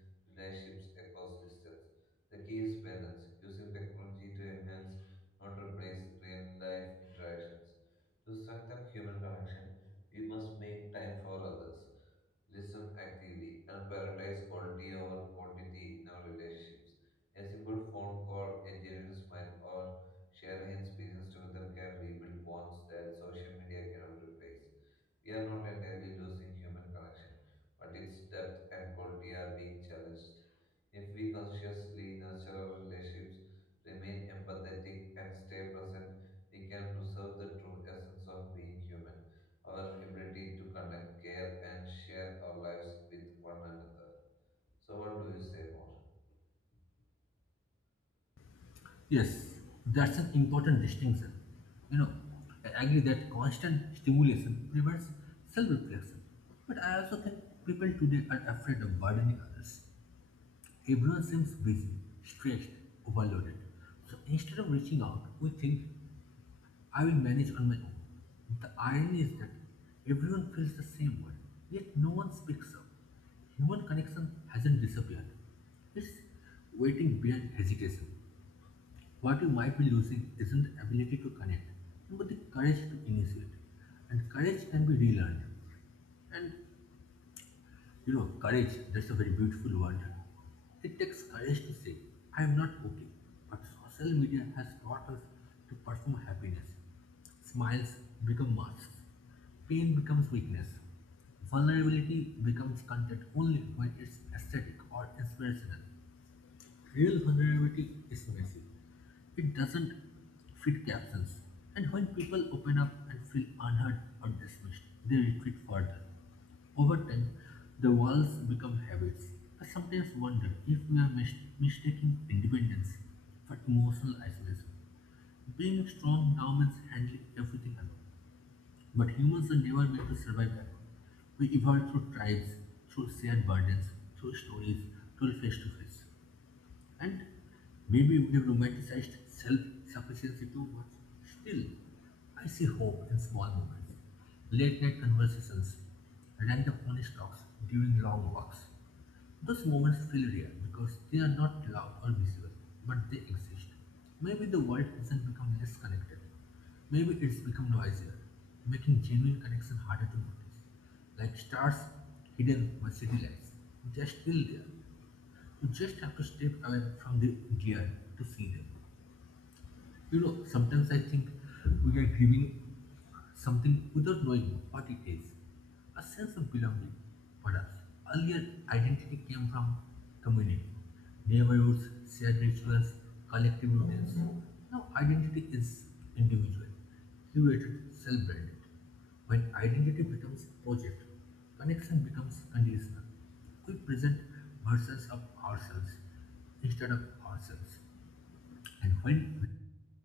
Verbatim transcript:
relationships across distance. The key is balance, using technology to enhance, not replace, real life interactions. To strengthen human connection, we must make time for others, listen actively, and prioritize quality over quantity in our relationships. A simple phone call, a genuine smile, or sharing experience together can rebuild bonds that social media cannot replace. We are not entirely losing human connection, but its depth and quality are being challenged. If we consciously nurture our relationships, remain empathetic, and stay present, we can preserve the true essence of being human, our ability to connect, care, and share our lives with one another. So, what do you say more? Yes, that's an important distinction. You know, I agree that constant stimulation prevents self reflection. But I also think people today are afraid of burdening others. Everyone seems busy, stressed, overloaded. So instead of reaching out, we think, I will manage on my own. The irony is that everyone feels the same way, yet no one speaks up. Human connection hasn't disappeared. It's waiting beyond hesitation. What you might be losing isn't the ability to connect, but the courage to initiate. And courage can be relearned. And you know, courage, that's a very beautiful word. It takes courage to say, I am not okay. But social media has taught us to perform happiness. Smiles become masks. Pain becomes weakness. Vulnerability becomes content only when it's aesthetic or inspirational. Real vulnerability is messy. It doesn't fit captions. And when people open up and feel unheard or dismissed, they retreat further. Over time, the walls become habits. I sometimes wonder if we are mis- mistaking independence for emotional isolation. Being strong now means handling everything alone. But humans are never meant to survive alone. We evolve through tribes, through shared burdens, through stories told face to face. And maybe we have romanticized self-sufficiency too much. Still, I see hope in small moments. Late night conversations, random honest talks during long walks. Those moments feel real because they are not loud or visible, but they exist. Maybe the world hasn't become less connected. Maybe it's become noisier, making genuine connection harder to notice. Like stars hidden by city lights. They're still there. You just have to step away from the gear to see them. You know, sometimes I think we are grieving something without knowing what it is. A sense of belonging, perhaps. Earlier, identity came from community, neighborhoods, shared rituals, collective routines. Now, identity is individual, curated, self branded. When identity becomes project, connection becomes conditional. We present versions of ourselves instead of ourselves. And when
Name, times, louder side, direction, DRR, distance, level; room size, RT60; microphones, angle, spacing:
voice 1, 0.3-1.8 2.3-7.6 8.3-9.7 10.1-12.1 12.5-16.8 17.3-20.0 20.3-24.6 25.2-27.4 27.8-30.3 30.9-44.1 44.9-46.0, equal, 75° left, -5 dB, 3.6 m, -46 dB
voice 2, 48.5-51.5 51.9-56.4 56.7-59.8 60.6-65.9 66.9-68.2 68.5-69.5 70.1-72.9 73.4-75.3 75.9-78.2 78.6-85.8 86.3-86.6 87.3-92.0 92.3-96.7 97.2-100.9 101.4-199.5, left 4 dB, 90° left, 11 dB, 0.4 m, -34 dB
19.0 x 8.8 x 2.9 m, 1.1 s
head